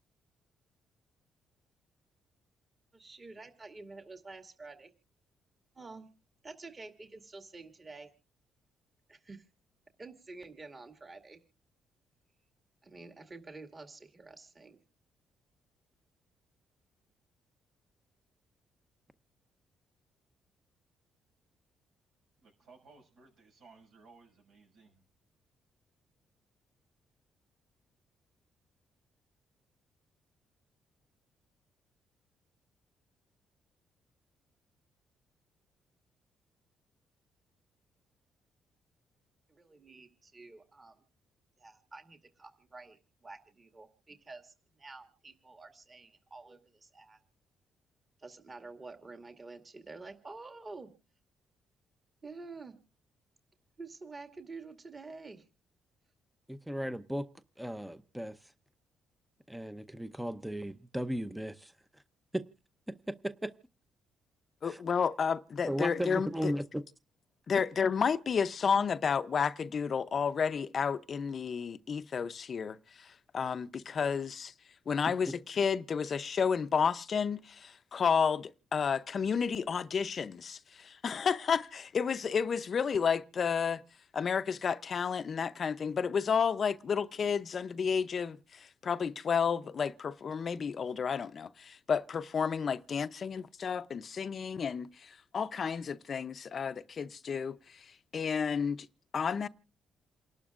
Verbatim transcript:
Oh, shoot, I thought you meant it was last Friday. Oh, that's okay. We can still sing today and sing again on Friday. I mean, everybody loves to hear us sing. The Clubhouse birthday songs are always amazing. Need to um yeah I need to copyright Wackadoodle, because now people are saying it all over this app. Doesn't matter what room I go into, they're like, oh yeah, who's the Wackadoodle today? You can write a book, uh Beth, and it could be called the W Myth. Well, uh that there there There, there might be a song about Wackadoodle already out in the ethos here, um, because when I was a kid, there was a show in Boston called uh, Community Auditions. it was it was really like the America's Got Talent and that kind of thing, but it was all like little kids under the age of probably twelve, like perf- or maybe older, I don't know, but performing like dancing and stuff and singing and all kinds of things uh, that kids do. And on that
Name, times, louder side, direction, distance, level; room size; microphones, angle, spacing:
voice 1, 2.9-4.9 5.8-6.1 6.4-8.1 9.1-9.4 10.0-11.4 12.8-14.8 39.5-41.0 41.6-47.2 48.2-50.9 52.2-52.7 53.8-55.4, right 3 dB, 30° right, 2.2 m, -49 dB
voice 2, 22.4-25.0, right 4 dB, 80° right, 6.9 m, -59 dB
voice 3, 56.5-57.3 57.6-58.4 59.5-61.7 62.3-62.4 63.1-63.5 64.6-64.8 65.6-66.8 67.5-67.6, equal, 5° right, 0.7 m, -36 dB
voice 4, 64.6-66.5 67.5-74.5 74.9-83.8 84.1-98.9 99.1-99.5, left 6 dB, 45° left, 0.6 m, -31 dB
28.5 x 12.0 x 2.5 m
cardioid pair, 90°, 0 cm